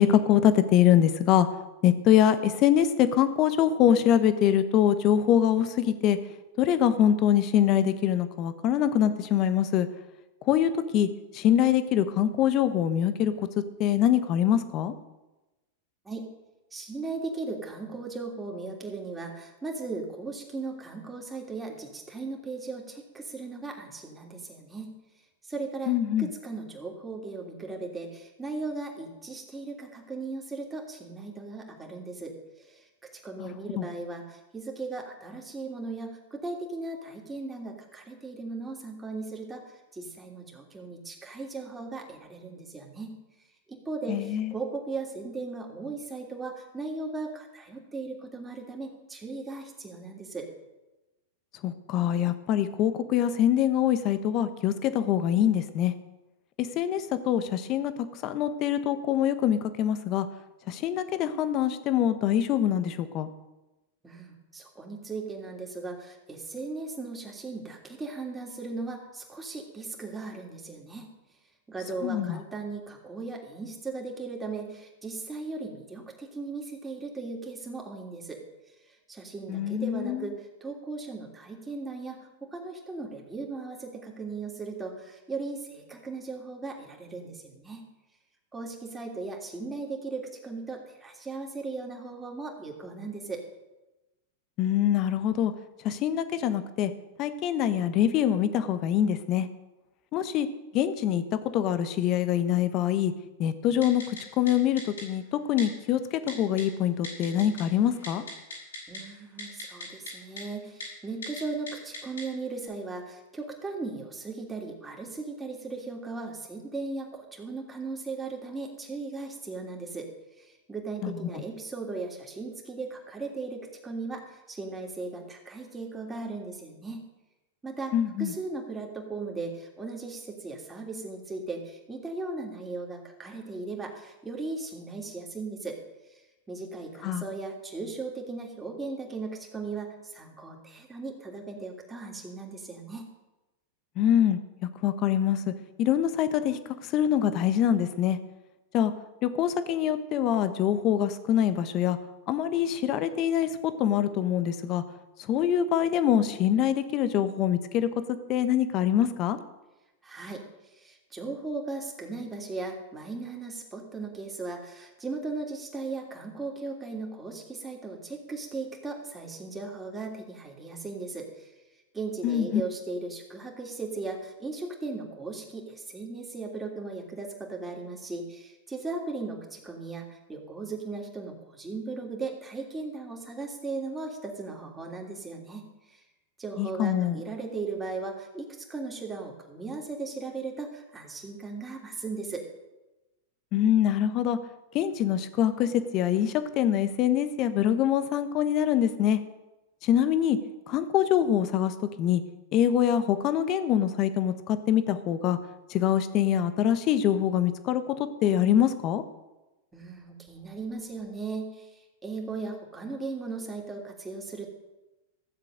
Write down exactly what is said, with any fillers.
計画を立てているんですが、ネットや エスエヌエス で観光情報を調べていると情報が多すぎて、どれが本当に信頼できるのかわからなくなってしまいます。こういう時、信頼できる観光情報を見分けるコツって何かありますか？はい。信頼できる観光情報を見分けるには、まず公式の観光サイトや自治体のページをチェックするのが安心なんですよね。それからうんういくつん。かの情報源を見比べて、内容が一致しているか確認をすると信頼度が上がるんです。口コミを見る場なるほど。合は、日付が新しいものや具体的な体験談が書かれているものを参考にすると、実際の状況に近い情報が得られるんですよね。一方へで、広え。告や宣伝が多いサイトは内容が偏っていることもあるため注意が必要なんです。そっか、やっぱり広告や宣伝が多いサイトは気をつけた方がいいんですね。エスエヌエス だと写真がたくさん載っている投稿もよく見かけますが、写真だけで判断しても大丈夫なんでしょうか？うん、そこについてなんですが、エスエヌエス の写真だけで判断するのは少しリスクがあるんですよね。画像はそうなんだ。簡単に加工や演出ができるため、実際より魅力的に見せているというケースも多いんです。写真うーだけではなん。く、投稿者の体験談や他の人のレビューも合わせて確認をすると、より正確な情報が得られるんですよね。公式サイトや信頼できる口コミと照らし合わせるような方法も有効なんです。うーん、なるほど。写真だけじゃなくて、体験談やレビューも見た方がいいんですね。もし現地に行ったことがある知り合いがいない場合、ネット上の口コミを見るときに特に気をつけた方がいいポイントって何かありますか？うーん、そうですね。ネット上の口コミを見る際は、極端に良すぎたり悪すぎたりする評価は宣伝や誇張の可能性があるため注意が必要なんです。具体的なエなるほど。ピソードや写真付きで書かれている口コミは信頼性が高い傾向があるんですよね。また、うんうん。複数のプラットフォームで同じ施設やサービスについて似たような内容が書かれていれば、より信頼しやすいんです。短い感想あ、や抽象的な表現だけの口コミは参考程度に留めておくと安心なんですよね。うん、よくわかります。いろんなサイトで比較するのが大事なんですね。じゃあ、旅行先によっては情報が少ない場所やあまり知られていないスポットもあると思うんですが、そういう場合でも信頼できる情報を見つけるコツって何かありますか？はい。情報が少ない場所やマイナーなスポットのケースは、地元の自治体や観光協会の公式サイトをチェックしていくと最新情報が手に入りやすいんです。現地で営うんうん。業している宿泊施設や飲食店の公式 エスエヌエス やブログも役立つことがありますし、地図アプリの口コミや旅行好きな人の個人ブログで体験談を探すというのも一つの方法なんですよね。情いい報が限かも。られている場合はいくつかの手段を組み合わせて調べると安心感が増すんです。うん、なるほど。現地の宿泊施設や飲食店の エスエヌエス やブログも参考になるんですね。ちなみに観光情報を探すときに英語や他の言語のサイトも使ってみた方が違う視点や新しい情報が見つかることってありますか？うん、気になりますよね。英語や他の言語のサイトを活用する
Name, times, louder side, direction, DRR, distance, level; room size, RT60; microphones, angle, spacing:
voice 1, 0.0-1.5 1.8-6.2 6.6-9.9 10.4-11.1 11.3-13.3 13.8-14.9 25.9-26.3 33.4-33.9 44.1-44.5 51.6-55.9 56.6-57.9 58.2-60.3 60.7-63.3 72.0-72.4 79.5-80.3 94.6-95.5 95.8-96.9 97.2-99.5 100.1-100.5 100.7-101.2 101.5-103.1 103.4-104.0 104.4-108.2 121.0-121.1 127.9-128.3 137.0-137.2 144.0-144.4 144.8-145.5 145.8-146.6 146.8-148.2 148.7-148.9 149.2-152.0 152.3-154.8 155.3-159.4 172.2-172.6 186.6-187.2 193.5-194.4 194.7-199.2 199.8-200.4 200.7-202.2 202.5-205.4 205.7-209.0, left 10 dB, 45° left, 11 dB, 1.2 m, -24 dB
voice 2, 16.7-25.0 25.4-32.9 33.2-39.6 39.9-43.2 43.7-50.5 64.0-71.1 71.7-78.4 78.9-87.8 88.5-93.4 108.9-120.1 120.4-127.0 127.6-135.8 136.1-136.2 136.5-143.1 160.0-160.4 160.8-171.5 171.9-186.0 186.4-192.4 209.7-211.7 212.0-214.5, right 3 dB, 15° right, 0 dB, 3.1 m, -37 dB
Typing, 103.8-104.2 104.5-104.6 104.8-105.0 105.6-105.7 106.3-106.6 107.0-107.6 107.9-109.0 109.4-110.1 110.4-110.5 110.8-110.9 111.2-111.4 111.7-112.2 112.6-112.7, left 2 dB, 85° left, 5.7 m, -38 dB
14.5 x 7.5 x 6.6 m, 1.0 s
hypercardioid pair, 100°, 0 cm